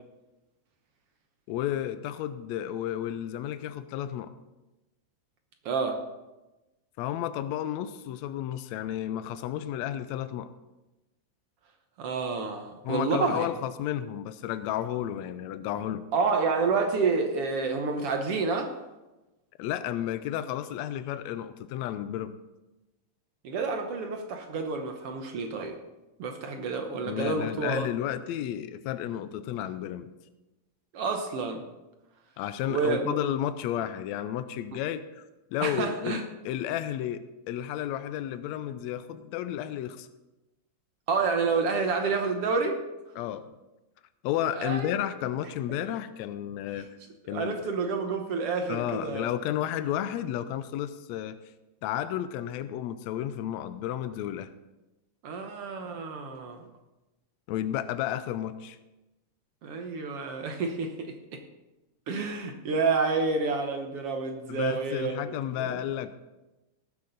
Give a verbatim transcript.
وتاخد و- والزمالك ياخد ثلاث نقط. اه. فهم طبقوا النص وسابوا النص، يعني ما خصموش من الاهلي ثلاث نقط. اه هم كانوا الاول والله. خصمينهم بس رجعوه له، يعني رجعوه له. اه يعني دلوقتي آه هم متعادلين ها. لا اما كده خلاص الاهلي فرق نقطتين عن البيراميدز. يا جدع انا كل ما افتح جدول ما افهموش ليه، طيب بفتح الجدول ولا لا الجدول لا، مكتوبه الاهلي غلط؟ دلوقتي فرق نقطتين عن البيراميدز، اصلا. عشان و هو فاضل الماتش واحد، يعني الماتش الجاي لو ال- الاهلي، الحاله الوحيده اللي بيراميدز ياخد الدوري الاهلي يخسر. اه يعني لو الاهلي تعادل ياخد الدوري. اه. هو امبارح كان ماتش، امبارح كان كان عرفت انه جاب جول في الاخر اه لو كده. كان واحد واحد، لو كان خلص آه، تعادل، كان هيبقوا متساويين في النقط بيراميدز والاهلي، اه ويتبقى بقى اخر ماتش. ايوه. يا عيني على بس الحكم بقى البيراميدزاوية. قال لك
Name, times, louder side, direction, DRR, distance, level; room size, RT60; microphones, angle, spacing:
voice 1, 1.5-4.3 7.0-10.5 12.8-16.0 19.6-22.3 27.0-30.1 32.4-35.2 35.5-40.1 43.1-43.4 44.2-46.9 47.3-47.6 48.7-51.4 51.8-54.5 57.5-58.8 64.5-66.2, left 11 dB, 85° left, 11 dB, 1.5 m, -32 dB
voice 2, 5.6-6.0 12.0-13.5 16.1-18.8 23.4-25.7 26.2-27.9 30.9-31.6 32.6-33.2 35.6-36.2 41.1-42.8 44.5-44.9 45.8-45.9 46.8-46.9 47.2-49.3 55.2-56.6 59.6-61.4 62.1-65.8, right 4 dB, 65° right, 4 dB, 1.5 m, -29 dB
19.0 x 8.5 x 4.0 m, 1.0 s
omnidirectional pair, 3.8 m